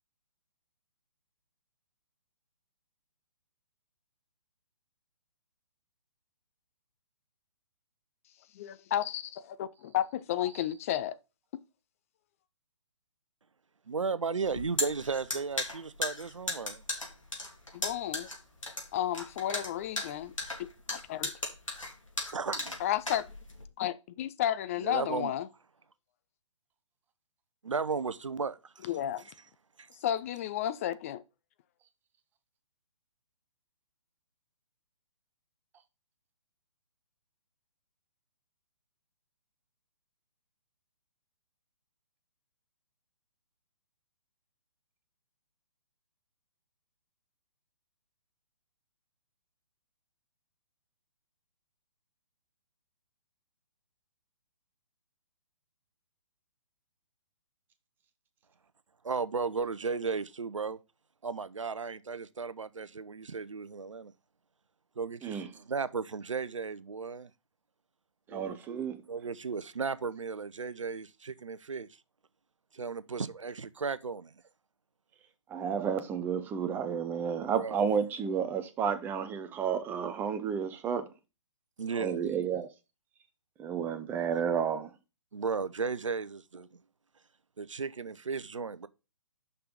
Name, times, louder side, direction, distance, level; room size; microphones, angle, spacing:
voice 1, 8.5-11.2 17.7-18.3 18.9-20.3 20.9-21.3 22.8-23.2 23.8-25.5 28.9-29.2 30.0-31.2, left 11 dB, 30° left, 0.4 m, -32 dB
voice 2, 13.9-16.8 22.3-22.8 24.8-25.3 27.6-28.9 29.8-29.9 59.0-60.8 61.2-64.1 65.0-67.3 68.3-71.9 72.7-74.3 77.4-77.9 81.8-82.2 85.3-86.7 87.6-88.9, right 5 dB, 75° right, 0.7 m, -35 dB
sound 1, 14.4-23.6, left 2 dB, 85° left, 3.2 m, -36 dB
voice 3, 68.3-69.0 75.5-81.1 82.0-82.7 83.6-84.9, right 7 dB, 10° right, 0.7 m, -31 dB
6.7 x 5.6 x 5.2 m
figure-of-eight pair, 130°, 16 cm